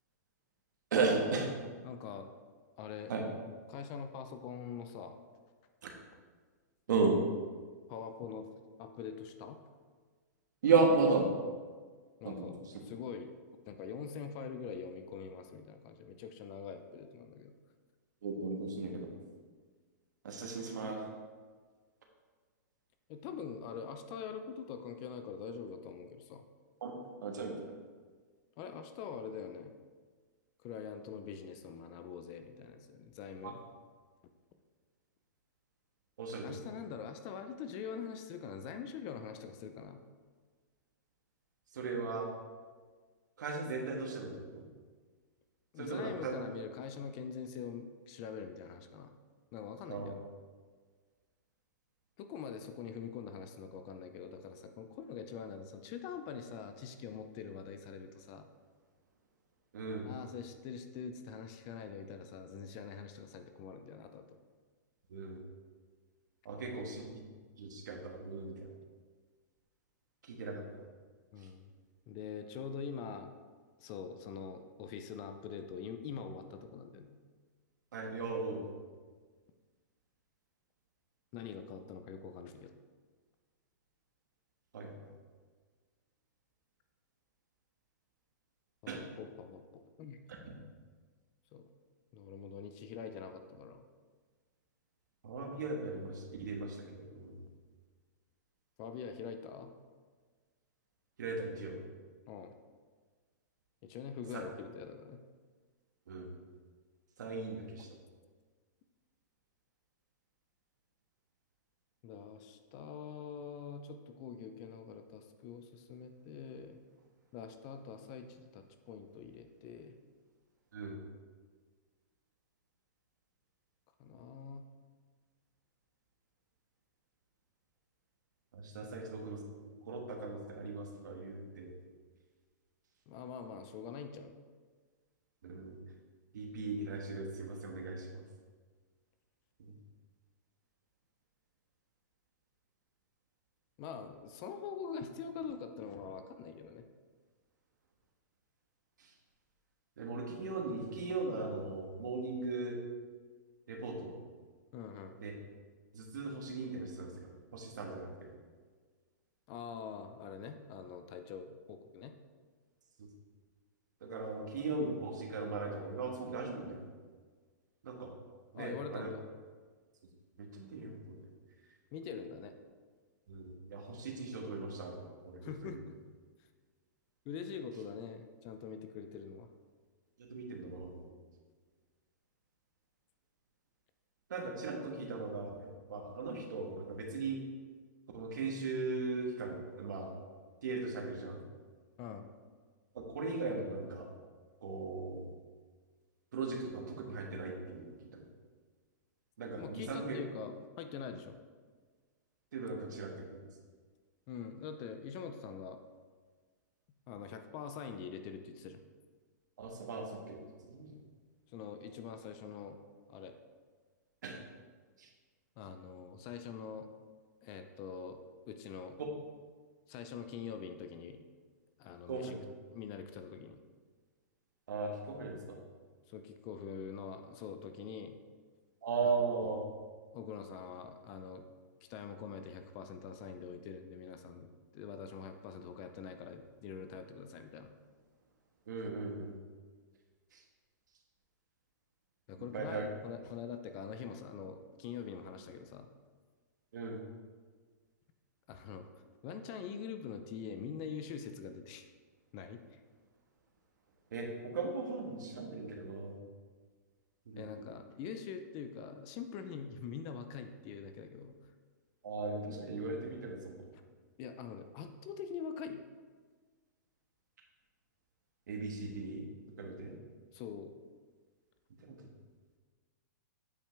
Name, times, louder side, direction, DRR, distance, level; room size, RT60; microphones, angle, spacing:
voice 1, 0.9-1.5 3.1-3.2 5.8-5.9 6.9-7.2 10.6-11.3 12.2-12.5 18.2-19.1 20.2-21.1 26.8-26.9 27.2-27.7 33.4-33.5 36.2-36.6 41.7-42.3 43.4-44.6 45.8-46.3 49.9-50.1 59.7-60.1 65.1-65.4 66.4-67.0 67.6-68.7 70.2-70.6 77.9-78.7 84.7-84.9 88.9-89.0 90.5-90.6 95.2-97.4 101.2-101.8 104.3-104.4 106.1-106.3 107.2-107.9 120.7-121.0 128.5-131.7 135.4-135.8 136.3-138.2 139.6-139.7 149.0-149.1 150.0-152.8 153.7-154.1 155.2-155.3 155.9-158.1 164.0-166.9 167.8-168.1 168.5-169.1 170.4-171.2 173.3-175.8 180.2-181.1 184.3-187.4 188.1-190.1 190.6-191.4 192.9-194.1 194.6-195.3 196.3-198.3 199.4-200.2 202.5-203.1 209.6-210.4 210.7-211.0 214.2-214.4 215.0-215.1 222.1-222.4 224.7-225.6 228.8-229.6 238.7-239.3 240.3-240.4 242.5-242.9 246.7-247.0 254.1-256.2 257.3-257.7 262.0-263.7 268.5-269.3 269.6-270.0 271.8-272.0, right 4 dB, 80° right, 2 dB, 1.5 m, -36 dB
voice 2, 1.8-2.3 2.8-3.1 3.7-5.2 7.9-8.5 8.8-9.6 12.2-12.6 12.8-13.4 13.7-17.5 23.1-26.5 28.6-29.7 30.6-33.6 36.4-40.0 45.7-49.1 49.5-50.3 52.2-58.5 60.0-64.4 71.3-71.7 72.1-73.3 73.8-77.1 81.3-82.8 88.8-90.2 91.5-91.7 92.1-93.8 98.8-99.7 102.3-102.6 103.8-105.2 112.0-116.8 117.3-119.9 124.0-124.7 128.8-128.9 133.1-134.3 143.8-146.9 154.7-155.2 159.5-162.1 168.5-169.2 171.9-172.5 175.4-176.0 177.3-179.5 192.0-192.3 199.6-201.4 204.3-205.8 207.1-208.8 211.5-212.8 213.1-213.4 215.6-216.9 217.4-218.2 218.5-219.0 219.9-221.3 221.8-222.3 222.7-223.6 226.1-228.2 229.0-229.1 229.4-229.5 230.1-231.4 231.8-237.7 242.3-245.9 248.5-248.9 249.2-251.9 252.3-252.8 257.4-261.4 263.7-263.8 264.2-265.9 270.3-270.7, left 7 dB, 35° left, 8 dB, 0.5 m, -44 dB
8.4 x 5.5 x 3.4 m, 1.5 s
hypercardioid pair, 145°, 10 cm